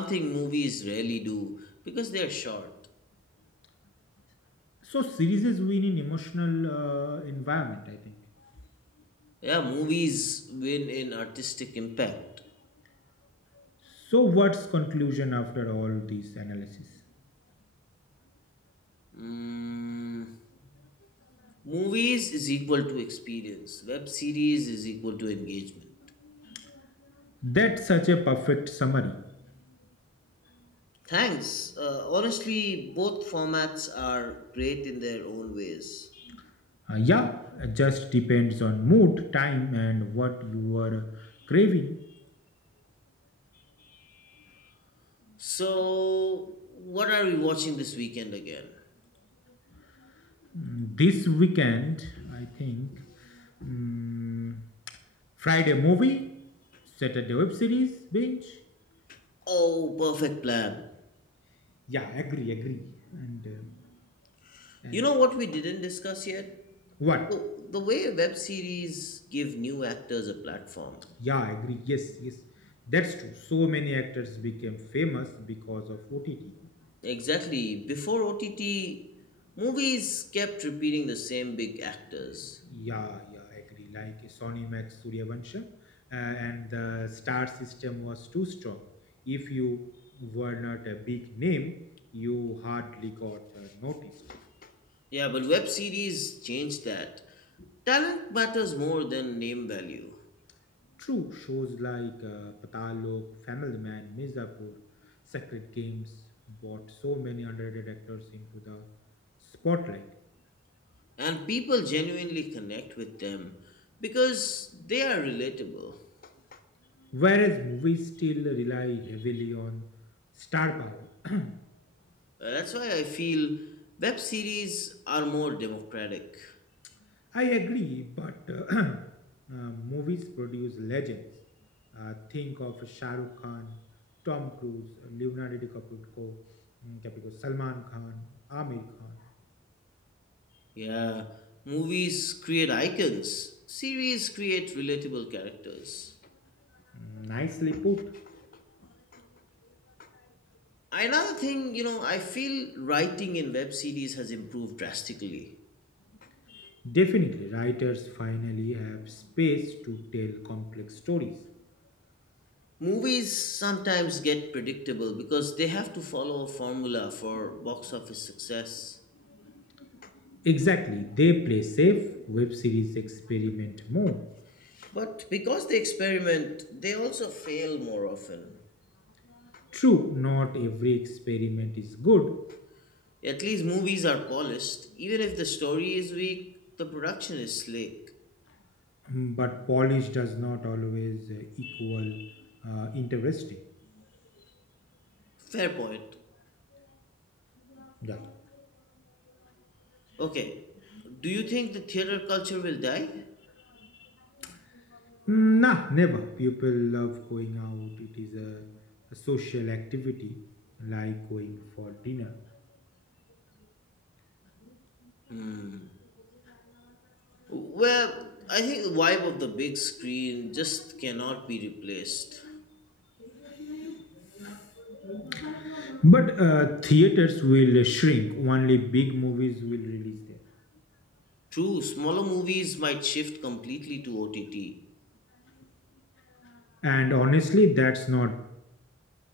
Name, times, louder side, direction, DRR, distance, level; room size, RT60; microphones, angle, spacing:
voice 1, 0.0-1.5 1.9-2.7 9.4-12.2 19.1-20.3 21.6-25.8 31.1-36.3 45.4-48.7 52.2-52.5 52.9-53.0 53.6-53.8 59.5-60.8 64.5-66.5 67.3-67.4 67.7-71.0 77.0-79.0 79.6-82.6 94.3-94.7 95.1-97.1 97.6-100.2 111.2-113.5 114.0-116.0 122.4-123.6 124.0-126.5 140.8-141.3 141.6-146.1 147.7-147.8 149.1-149.2 150.9-155.5 156.5-156.7 162.8-169.0 174.8-178.5 183.2-186.4 186.8-187.9 191.6-192.3 195.5-196.0 200.2-200.5 201.0-203.1 215.3-215.9 217.5-222.4 231.5-234.7, left 3 dB, 50° left, 9 dB, 1.8 m, -30 dB
voice 2, 4.8-8.2 13.8-16.9 26.2-26.9 27.2-29.2 36.3-36.4 36.9-41.1 41.5-42.0 50.0-50.1 50.5-52.9 53.2-54.6 55.4-56.3 57.0-58.6 61.9-63.7 64.8-65.0 67.0-67.3 71.2-72.4 72.9-76.4 82.7-85.6 86.1-88.8 89.3-89.8 90.2-91.7 92.1-94.0 101.0-104.7 105.3-106.1 106.6-108.8 109.6-110.0 117.1-119.8 120.5-121.5 127.3-129.0 129.5-131.2 132.0-133.8 134.2-136.3 136.8-138.2 138.5-139.1 146.9-148.0 156.8-161.3 167.5-167.7 169.4-169.9 170.3-174.2 179.3-179.4 179.7-182.3 189.0-192.2 192.6-193.6 197.7-198.4 200.9-201.2 203.7-204.1 204.4-204.6 204.9-208.6 209.1-210.4 210.8-212.4 214.7-214.8 215.4-215.7 216.5-216.6 221.0-221.4 222.0-222.6 223.2-230.4 236.4-238.3, left 2 dB, 80° left, 9 dB, 1.2 m, -28 dB
21.0 x 9.5 x 7.1 m, 0.88 s
head